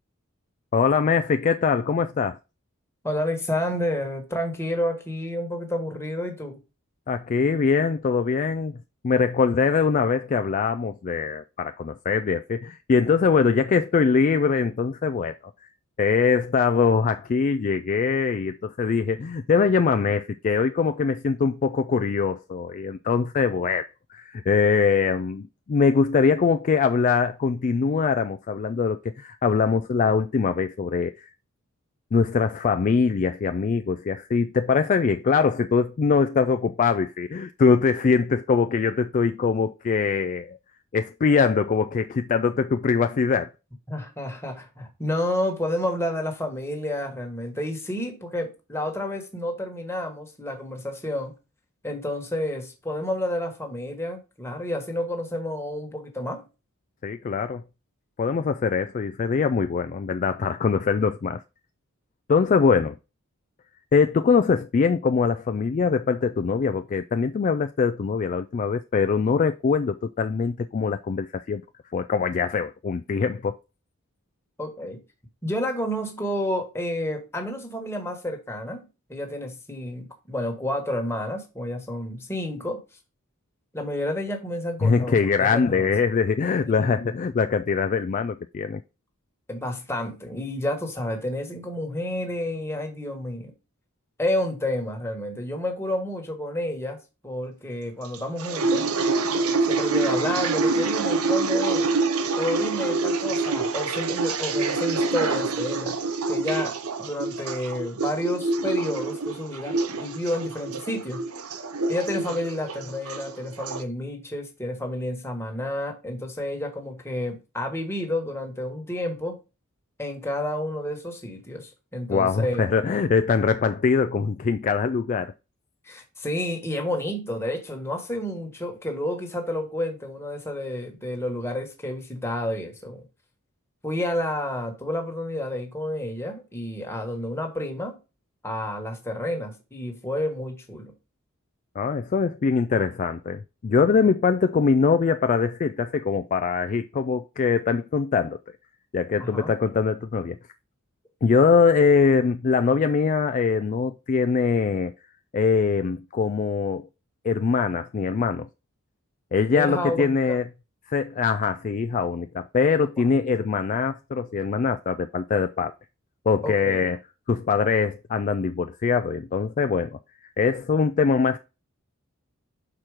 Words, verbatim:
Hola Mefi, ¿qué tal? ¿Cómo estás? Hola Alexander, tranquilo aquí, un poquito aburrido, ¿y tú? Aquí bien, todo bien. Me recordé de una vez que hablamos de para conocer y así. Y entonces, bueno, ya que estoy libre, entonces, bueno, he estado aquí, llegué y entonces dije, déjame llamar a Mefi, que hoy como que me siento un poco curioso. Y entonces, bueno, eh, me gustaría como que hablar, continuáramos hablando de lo que hablamos la última vez sobre nuestras familias y amigos y así. ¿Te parece bien? Claro, si tú no estás ocupado y si tú no te sientes como que yo te estoy como que espiando, como que quitándote tu privacidad. No, podemos hablar de la familia realmente. Y sí, porque la otra vez no terminamos la conversación, entonces podemos hablar de la familia, claro, y así nos conocemos un poquito más. Sí, claro. Podemos hacer eso y sería muy bueno, en verdad, para conocernos más. Entonces, bueno, eh, tú conoces bien como a la familia de parte de tu novia, porque también tú me hablaste de tu novia la última vez, pero no recuerdo totalmente como la conversación, porque fue como ya hace un tiempo. Ok. Yo la conozco, eh, al menos su familia más cercana. Ella tiene cinco, bueno, cuatro hermanas, como ya son cinco. La mayoría de ellas comienzan con Qué nombre, grande realmente. es la, la cantidad de hermanos que tiene. Bastante. Y ya tú sabes, tener cinco mujeres, y, ay Dios mío, es un tema realmente. Yo me curo mucho con ellas porque cuando estamos juntos, siempre viven hablando de que dime, ¿y cuál de hoy? O dime tal cosa, o siempre me, o me dicen historias de ella, que ella durante varios periodos de su vida vivió en diferentes sitios. Ella tiene familia en La Terrera, tiene familia en Miches, tiene familia en Samaná. Entonces ella como que ha vivido durante un tiempo en cada uno de esos sitios. Wow, Entonces, pero es tan repartido como que en cada lugar. sí, y es bonito. De hecho, no hace mucho, que luego quizá te lo cuente en uno de esos de, de los lugares que he visitado y eso. Fui a la, tuve la oportunidad de ir con ella y a donde una prima, a Las Terrenas, y fue muy chulo. Ah, eso es bien interesante. Yo de mi parte con mi novia para decirte, así como para ir como que también contándote, ya que tú me estás Ajá. contando de tu novia. Yo, eh, la novia mía eh, no tiene eh, como hermanas ni hermanos. Ella lo que Hija única. tiene, se- ajá, sí, hija única, pero tiene hermanastros y hermanastras de parte de padre, Ok. porque sus padres andan divorciados. Y entonces, bueno, es un tema más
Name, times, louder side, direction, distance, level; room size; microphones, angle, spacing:
voice 1, 0.7-2.4 7.1-8.7 9.0-15.3 16.0-31.3 32.1-40.6 40.9-43.5 57.0-57.6 58.2-61.4 62.3-63.0 63.9-71.6 71.9-73.6 84.8-88.8 122.1-125.3 141.8-148.4 148.9-150.4 151.2-154.9 155.3-156.9 157.2-158.5 159.3-160.4 160.9-165.7 166.3-167.0 167.3-169.9 170.4-171.4, left 5 dB, 35° left, 0.3 m, -22 dB
voice 2, 3.0-6.6 43.9-51.3 51.8-56.4 74.6-75.0 75.4-82.8 83.7-85.9 86.6-87.1 89.5-93.5 94.2-97.0 97.2-98.9 99.7-101.9 102.3-105.9 106.3-111.2 111.9-119.4 120.0-122.7 125.9-133.0 133.8-138.0 138.4-140.9 149.2-149.5 159.5-160.2 166.4-166.9, left 1 dB, 10° left, 1.4 m, -30 dB
sound 1, 98.1-113.8, right 3 dB, 85° right, 0.7 m, -26 dB
6.0 x 4.5 x 4.9 m
head